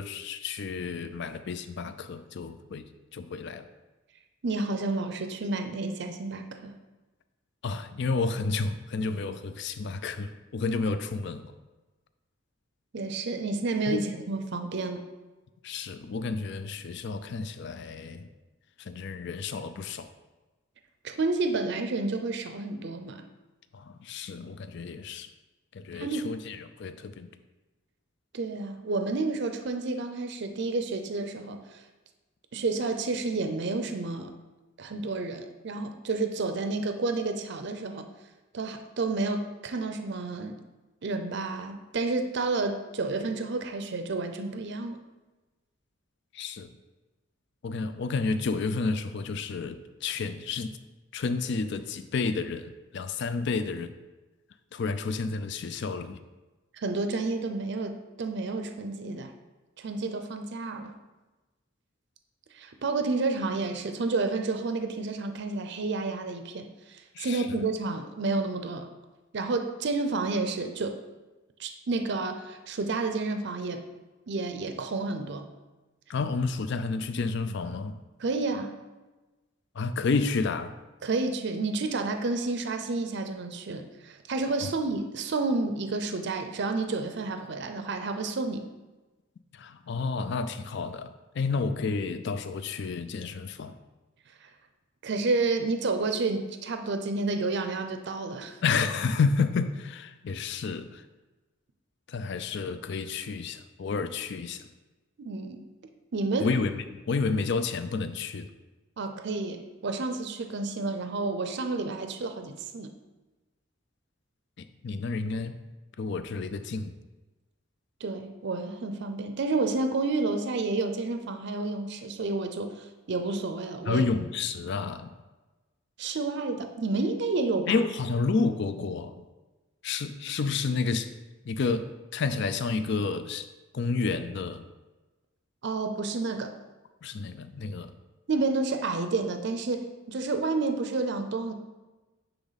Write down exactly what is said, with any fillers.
去买了杯星巴克就回就回来了。你好像老是去买那一家星巴克。啊，因为我很久很久没有喝星巴克，我很久没有出门了。也是，你现在没有以前那么方便了。是我感觉学校看起来，反正人少了不少。春季本来人就会少很多嘛。啊，是我感觉也是，感觉秋季人会特别多。对啊，我们那个时候春季刚开始第一个学期的时候，学校其实也没有什么很多人，然后就是走在那个过那个桥的时候，都还都没有看到什么人吧。但是到了九月份之后开学就完全不一样了。是我感我感觉九月份的时候就是全是春季的几倍的人，两三倍的人突然出现在了学校里。很多专业都没有都没有春季的，春季都放假了。包括停车场也是，从九月份之后，那个停车场看起来黑压压的一片，现在停车是场没有那么多。然后健身房也是，就那个暑假的健身房也也也空很多。啊，我们暑假还能去健身房吗？可以呀，啊，可以去的啊。可以去，你去找他更新刷新一下就能去了。他是会送你送一个暑假，只要你九月份还回来的话，他会送你。哦，那挺好的。哎，那我可以到时候去健身房。可是你走过去，差不多今天的有氧量就到了。也是，但还是可以去一下，偶尔去一下。嗯，你们我以为没，我以为没交钱不能去。哦可以，我上次去更新了，然后我上个礼拜还去了好几次呢。你你那儿应该比我这离得近。对，我很方便，但是我现在公寓楼下也有健身房，还有泳池，所以我就也无所谓了。还有我也泳池啊。室外的，你们应该也有哎，吧？我好像路过过，是是不是那个一个看起来像一个公园的？哦，不是那个，不是那个那个那边都是矮一点的，但是就是外面不是有两栋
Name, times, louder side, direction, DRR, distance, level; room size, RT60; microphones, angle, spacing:
voice 1, 0.0-3.7 7.6-11.5 13.9-14.0 15.6-18.3 18.8-20.1 23.7-25.3 25.7-27.3 46.3-46.7 47.6-50.8 51.1-54.0 54.7-56.2 67.1-67.6 76.1-78.0 79.8-80.8 84.6-84.7 89.5-93.8 98.6-101.0 102.1-104.6 106.4-108.5 114.6-115.6 116.0-117.0 123.9-125.1 127.7-129.2 129.8-131.1 131.4-133.5 133.7-134.7 137.0-137.9, left 4 dB, 60° left, 11 dB, 0.4 m, -30 dB
voice 2, 4.4-6.7 12.9-15.1 21.0-23.2 25.9-26.3 28.3-31.8 32.5-34.3 34.8-38.0 38.5-40.6 41.0-45.0 56.7-59.3 59.8-60.9 62.5-68.9 69.3-71.0 71.6-73.8 74.3-75.5 78.2-78.7 81.0-88.6 94.4-94.5 95.0-98.6 105.2-105.6 106.1-106.5 109.0-112.9 118.0-124.1 126.0-127.8 135.6-136.5 138.3-141.5, right 3 dB, 55° right, 7 dB, 0.5 m, -30 dB
9.9 x 3.5 x 4.0 m, 1.2 s
head